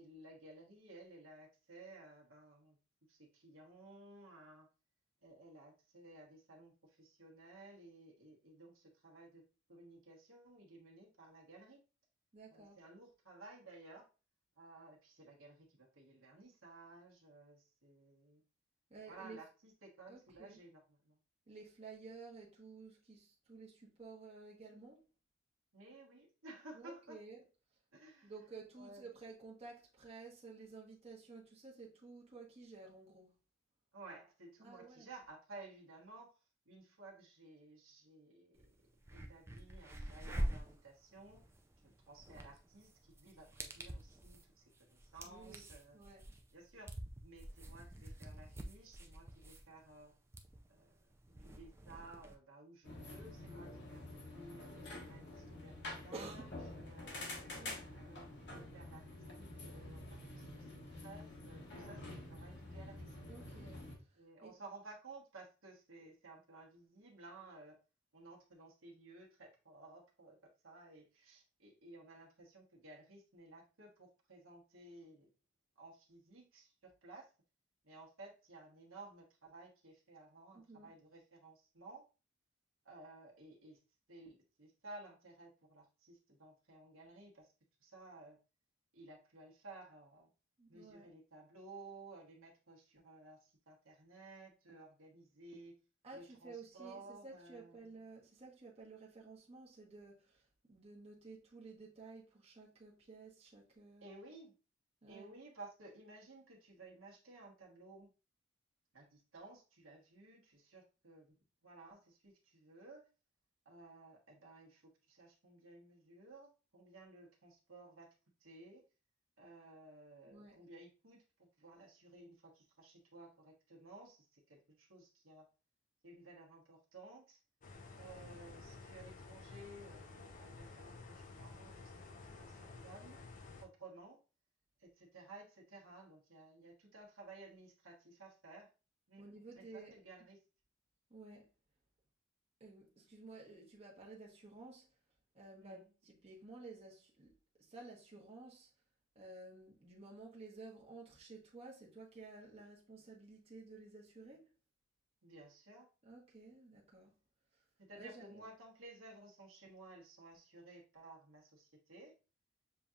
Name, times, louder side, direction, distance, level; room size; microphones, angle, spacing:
voice 1, 0.0-2.8 3.1-4.7 5.2-9.4 9.7-11.8 12.5-14.1 14.6-18.4 19.0-19.5 19.8-21.2 25.7-27.2 27.9-28.3 28.7-29.1 33.9-36.3 36.6-38.7 39.1-41.4 41.8-46.0 46.5-46.9 47.2-50.1 50.7-57.7 57.9-58.3 58.5-63.2 64.2-67.8 68.1-75.3 75.8-77.3 77.8-82.0 82.8-83.8 84.1-87.5 87.8-88.4 88.9-90.3 90.7-95.8 96.1-97.9 104.0-104.5 105.1-108.1 108.9-111.3 111.6-113.1 113.6-118.1 118.4-118.8 119.4-125.4 126.0-127.4 128.0-133.2 133.6-134.2 134.8-138.7 139.1-139.3 139.5-140.4 145.6-145.8 155.2-155.9 157.8-162.1, right 2 dB, 85° right, 1.2 m, -56 dB
voice 2, 12.3-12.8 18.9-19.4 20.1-20.6 21.5-25.0 26.7-27.4 28.2-33.3 34.6-35.1 45.2-45.6 45.9-46.3 56.1-56.5 56.8-56.9 57.5-57.9 63.3-64.5 80.5-80.9 90.6-91.1 96.0-104.1 105.0-105.3 120.3-120.6 139.2-139.9 141.1-141.5 142.6-144.9 145.3-148.7 149.1-154.5 156.0-157.1 157.9-158.4, right 3 dB, 30° right, 1.1 m, -54 dB
sound 1, 38.6-38.7 39.0-52.4, right 1 dB, 15° right, 0.4 m, -46 dB
sound 2, 52.8-63.9, left 2 dB, 60° left, 1.2 m, -48 dB
sound 3, 127.6-133.7, left 3 dB, 40° left, 0.5 m, -53 dB
6.8 x 2.8 x 2.4 m
head